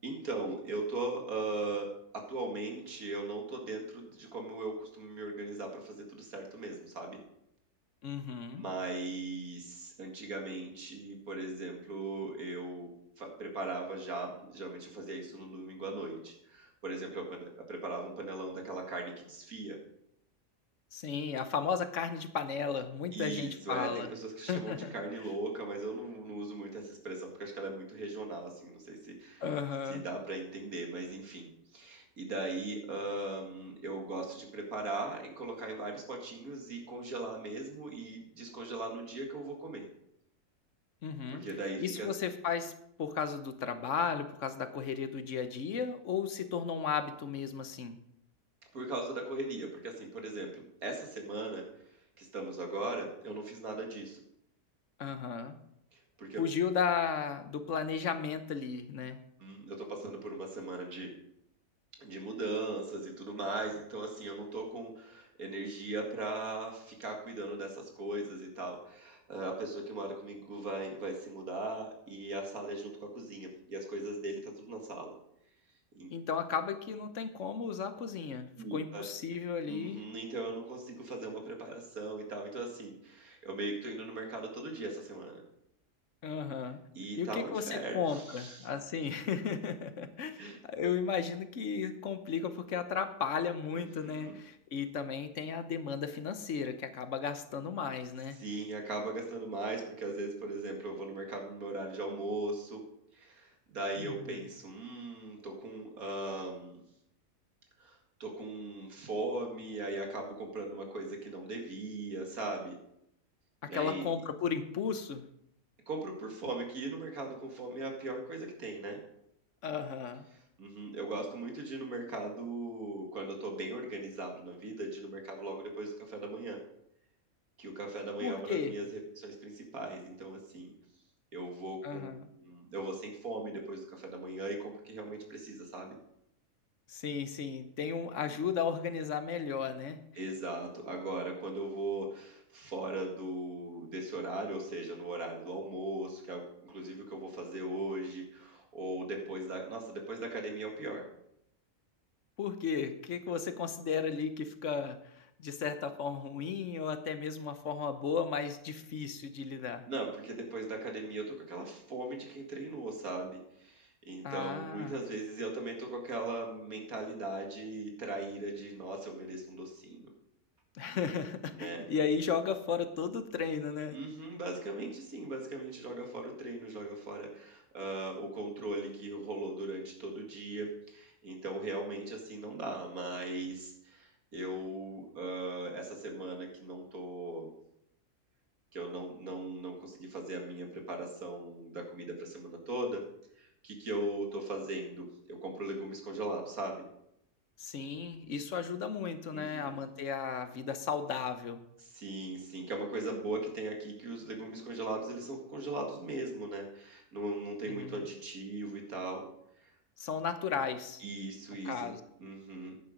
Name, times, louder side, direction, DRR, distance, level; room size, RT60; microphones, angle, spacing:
voice 1, 0.0-7.2 8.5-12.9 13.2-19.8 23.1-29.4 29.9-39.9 41.3-42.1 48.7-51.7 52.2-54.2 55.9-56.4 59.4-61.1 62.0-75.1 76.0-76.1 78.6-79.1 79.7-85.4 86.9-88.7 90.4-90.6 93.7-94.3 98.4-102.8 103.1-106.8 107.8-112.8 113.7-114.1 115.9-119.0 120.6-126.6 127.6-130.7 131.3-132.1 132.4-136.0 140.2-151.1 159.9-170.1 171.5-171.8 173.9-187.5 188.7-193.0 193.4-196.8 199.3-199.8 201.9-209.3 209.6-209.7 211.0-212.8, right 2 dB, 75° right, 2 dB, 2.5 m, -39 dB
voice 2, 8.0-8.6 20.9-24.1 24.5-24.9 29.4-30.0 41.0-41.4 41.8-42.7 43.0-48.0 55.0-55.6 56.4-59.2 76.1-80.0 86.2-86.8 87.1-98.4 104.0-104.4 113.6-115.3 119.6-120.2 128.2-128.7 131.8-132.3 136.9-140.0 152.4-159.8 164.2-165.0 170.7-174.0 197.6-201.6 207.7-208.0 210.0-211.0 211.6-212.0, left 6 dB, 60° left, 10 dB, 1.2 m, -35 dB
10.5 x 9.1 x 5.1 m, 0.76 s
omnidirectional pair, 1.5 m